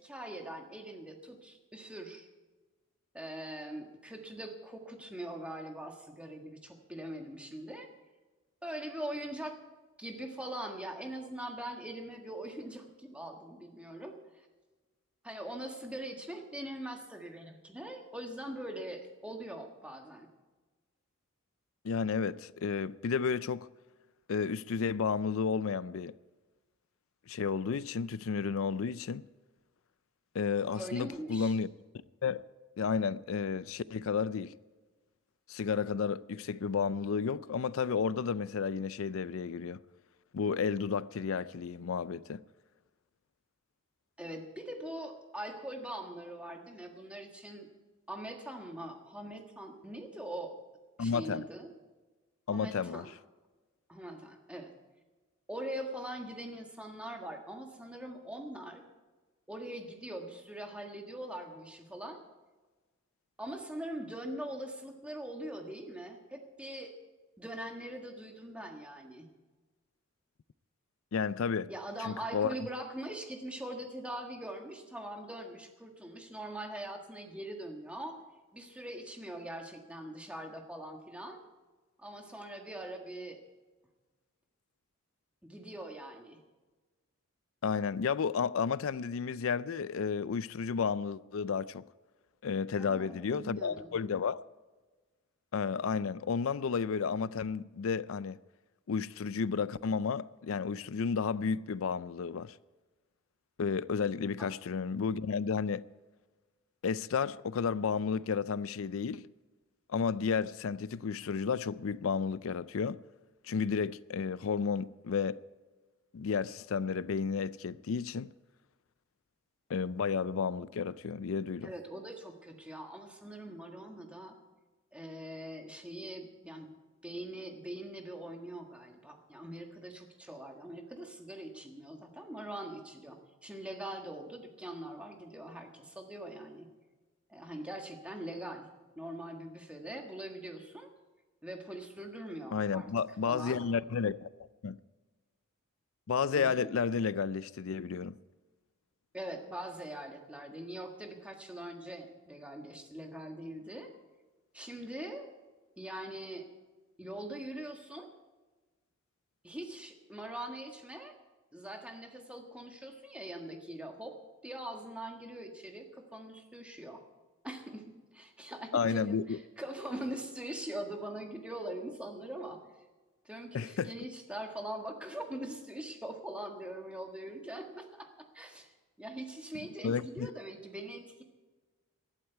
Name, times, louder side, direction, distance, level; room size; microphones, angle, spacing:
voice 1, 0.0-2.3 3.1-7.9 8.6-9.6 10.0-14.5 15.2-20.3 30.8-31.5 44.2-47.7 48.1-50.5 51.0-51.7 52.5-53.1 53.9-54.7 55.5-58.8 59.5-62.2 63.4-66.9 67.4-69.3 71.7-78.2 78.5-81.4 82.0-83.4 85.4-86.4 92.8-93.9 104.4-104.5 121.6-124.4 124.9-126.7 127.0-136.7 137.3-138.7 139.0-140.9 141.4-142.9 143.3-143.6 146.3-146.7 149.1-153.9 154.5-155.3 155.8-156.5 157.0-158.1 159.4-161.1 161.5-164.1 164.4-167.0 167.4-172.6 173.2-178.1 178.3-181.2, right 1 dB, 5° right, 1.5 m, -42 dB
voice 2, 21.8-23.7 24.3-26.1 27.3-29.2 30.3-31.7 32.2-32.4 32.8-34.5 35.5-39.8 40.3-42.4 51.0-51.4 52.5-53.1 71.1-71.7 72.0-72.5 87.6-91.8 92.4-94.4 95.5-98.4 98.9-102.5 103.6-105.8 106.8-109.3 109.9-113.0 113.4-115.4 116.1-118.3 119.7-121.7 142.5-144.3 144.6-144.8 146.1-148.1 168.7-169.4 173.5-173.9 179.8-180.3, left 6 dB, 70° left, 0.4 m, -32 dB
19.0 x 12.0 x 4.6 m
head